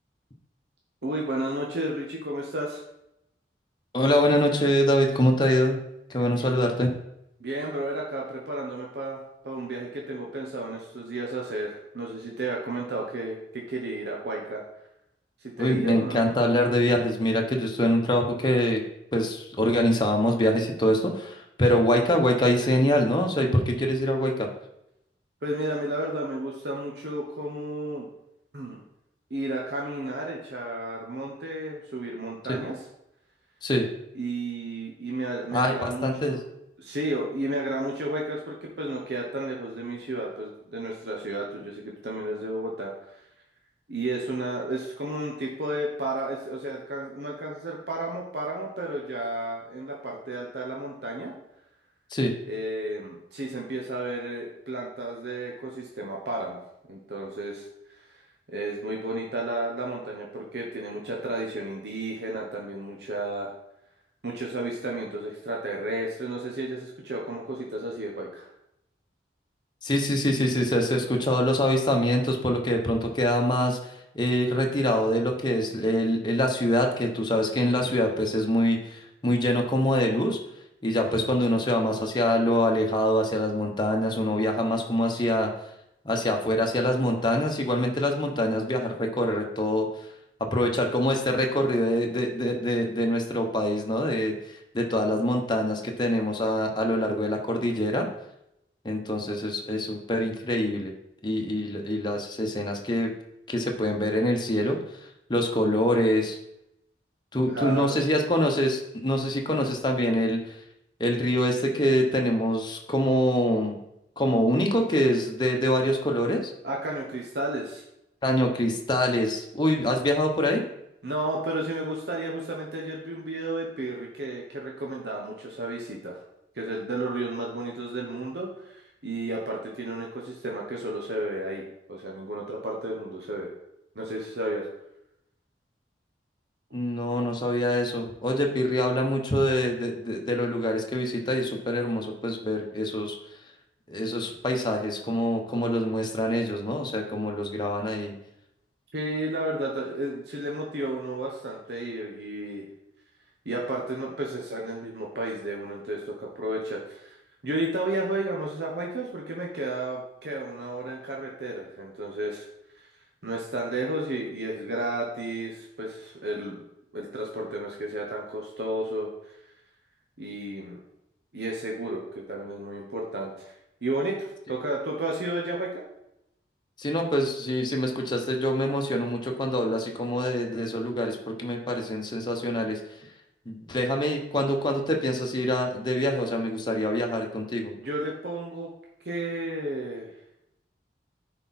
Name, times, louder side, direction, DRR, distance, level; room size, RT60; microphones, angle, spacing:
voice 1, 1.0-2.8 6.3-6.5 7.4-14.6 15.6-16.3 25.4-28.0 28.5-28.8 29.3-32.7 34.2-36.4 36.8-43.2 43.9-51.3 52.5-56.6 56.9-58.2 58.5-63.5 64.2-68.5 107.5-108.0 116.6-117.8 121.0-126.2 126.5-131.6 131.9-133.5 133.9-134.7 148.9-152.6 153.4-157.2 157.4-162.5 162.8-162.9 163.2-166.6 166.9-169.4 170.2-170.8 171.3-173.5 173.8-175.8 187.7-188.7 189.0-190.1, right 1 dB, 70° right, -1 dB, 1.1 m, -32 dB
voice 2, 3.9-5.8 6.1-6.9 15.6-18.8 19.1-24.5 32.5-32.6 33.6-33.9 35.5-36.4 52.1-52.3 69.8-80.4 80.8-85.5 86.0-90.1 90.4-98.1 98.8-100.9 101.2-103.1 103.5-106.4 107.3-110.6 111.0-113.8 114.2-116.5 118.2-120.6 136.7-143.2 143.9-148.1 176.8-183.1 183.5-187.7, equal, 25° left, 2 dB, 1.0 m, -25 dB
9.7 x 4.5 x 4.2 m, 0.82 s
head